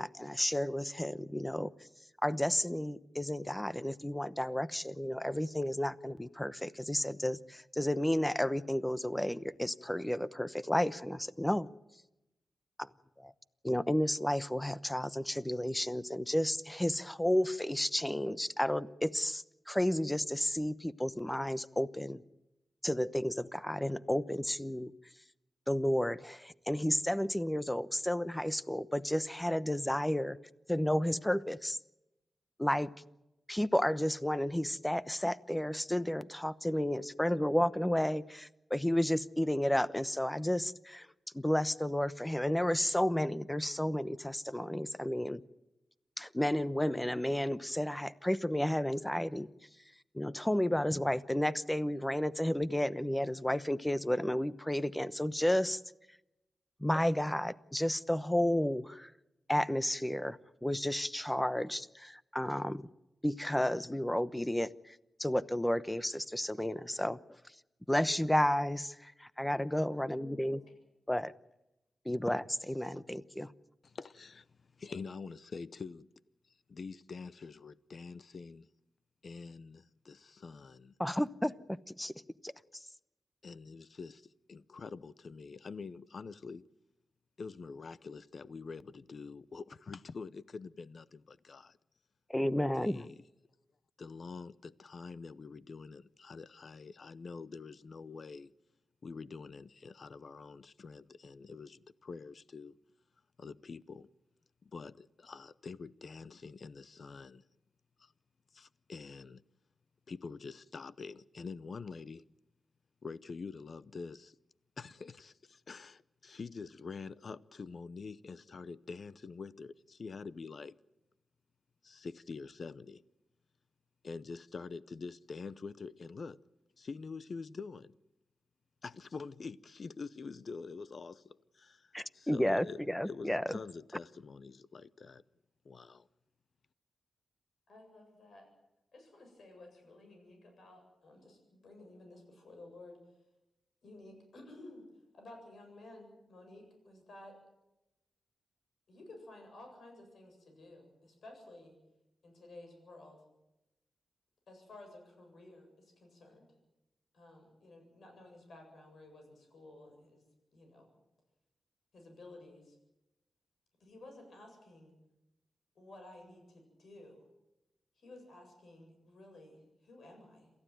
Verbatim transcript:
And I shared with him, you know, our destiny is in God. And if you want direction, you know, everything is not going to be perfect. Because he said, does does it mean that everything goes away and you're, it's per, you have a perfect life? And I said, no. Um, that, you know, in this life, we'll have trials and tribulations. And just his whole face changed. I don't, it's crazy just to see people's minds open to the things of God and open to the Lord. And he's seventeen years old, still in high school, but just had a desire to know his purpose. Like, people are just wanting, he sat, sat there, stood there and talked to me. His friends were walking away, but he was just eating it up. And so I just blessed the Lord for him. And there were so many, there's so many testimonies. I mean, men and women. A man said, I had, pray for me, I have anxiety. You know, told me about his wife. The next day we ran into him again and he had his wife and kids with him and we prayed again. So just, my God, just the whole atmosphere was just charged um, because we were obedient to what the Lord gave Sister Selena. So bless you guys. I got to go run a meeting, but be blessed. Amen. Thank you. You know, I want to say too, these dancers were dancing in the sun. Yes. And it was just incredible to me. I mean, honestly, it was miraculous that we were able to do what we were doing. It couldn't have been nothing but God. Amen. The, the long, the time that we were doing it, I, I, I know there was no way we were doing it out of our own strength, and it was the prayers too of the people. But uh, they were dancing in the sun, and people were just stopping. And then one lady, Rachel, you'd have loved this. She just ran up to Monique and started dancing with her. She had to be like sixty or seventy, and just started to just dance with her. And look, she knew what she was doing. Ask Monique. She knew what she was doing. It was awesome. So yes, it, yes, it was yes. Tons of testimonies like that. Wow. I love that. I just want to say what's really unique about um, just bringing even this before the Lord, unique about the young man, Monique, was that you can find all kinds of things to do, especially in today's world, as far as a career is concerned. Um, you know, not knowing his background, where he was in school, and his, you know, his abilities. But he wasn't asking what I need to do. He was asking, really, who am I?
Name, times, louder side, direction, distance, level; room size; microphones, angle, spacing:
voice 1, 0.0-1.7 2.2-11.7 12.8-12.9 13.2-13.3 13.6-22.2 22.8-24.9 25.7-30.4 30.7-31.8 32.6-32.9 33.5-41.1 41.3-45.4 46.2-49.5 50.1-55.8 56.8-59.1 59.5-62.9 63.2-67.2 67.9-70.6 71.1-71.3 72.0-73.5 81.0-81.5 81.9-82.1 82.4-82.8 92.3-93.0 131.9-133.4, left 1 dB, 10° left, 0.9 m, -32 dB
voice 2, 69.9-70.6 137.7-138.5 138.9-143.0 143.8-144.9 145.1-147.4 148.9-151.7 152.2-153.2 154.5-156.5 157.1-160.2 160.5-160.9 161.9-162.8 163.8-164.9 165.8-167.2 168.0-170.5, left 2 dB, 75° left, 7.8 m, -54 dB
voice 3, 73.8-76.1 76.4-78.7 79.2-80.9 83.4-86.7 87.4-91.8 92.7-93.2 94.0-98.5 99.0-102.8 103.4-104.1 104.6-107.4 108.0-108.1 108.5-109.4 110.1-112.3 113.0-114.4 114.8-120.8 121.8-123.0 124.0-126.4 126.8-127.9 128.8-135.2 135.6-136.1, left 4 dB, 60° left, 0.7 m, -46 dB
27.5 x 15.0 x 9.2 m
cardioid pair, 80°, 0 cm